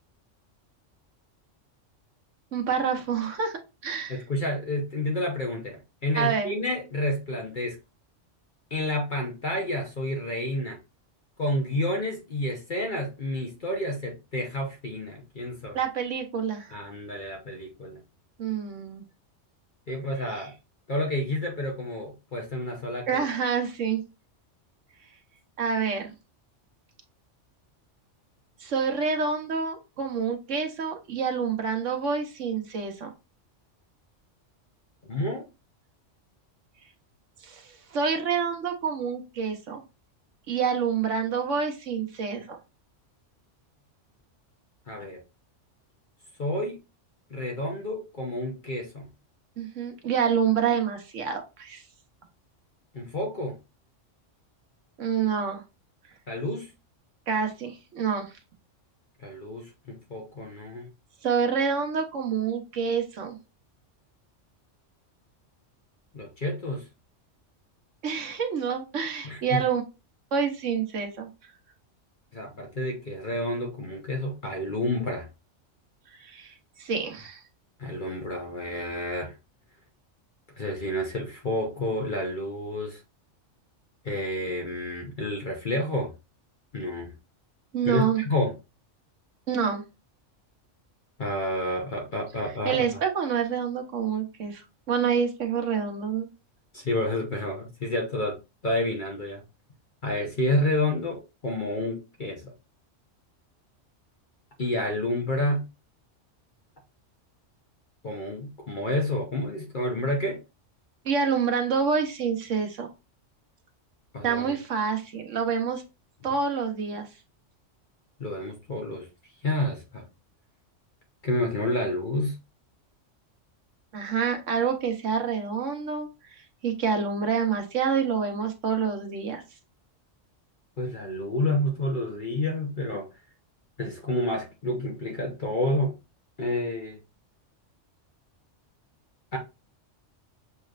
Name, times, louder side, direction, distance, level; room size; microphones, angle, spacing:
voice 1, 2.5-4.2 6.1-6.5 15.7-16.8 18.4-19.0 20.3-20.4 23.1-24.0 25.6-26.1 28.6-33.1 37.4-39.8 40.5-42.6 49.6-51.8 55.0-55.6 57.3-58.3 61.2-63.4 68.0-69.8 70.3-71.3 76.1-76.5 76.8-77.4 87.7-88.2 89.5-89.8 92.6-96.3 111.0-112.9 114.2-115.8 116.2-117.1 123.9-126.1 126.6-129.4, right 6 dB, 80° right, 1.3 m, -27 dB
voice 2, 4.1-7.8 8.7-10.8 11.4-15.8 16.7-18.0 19.9-20.5 20.9-23.3 35.1-35.4 44.9-45.2 46.4-46.8 47.3-49.1 52.9-53.6 56.3-56.7 59.2-60.9 66.1-66.8 69.2-69.6 72.3-75.3 77.8-79.3 80.6-83.0 84.0-86.1 86.7-87.1 87.8-88.5 91.2-93.0 96.7-98.4 98.6-99.4 100.0-102.5 104.6-105.7 108.0-110.4 114.1-114.5 118.2-119.1 119.4-120.0 121.2-122.4 130.8-133.1 133.8-136.0 136.4-137.0 139.3-139.4, left 1 dB, 45° left, 1.0 m, -29 dB
6.9 x 3.1 x 2.4 m
omnidirectional pair, 1.3 m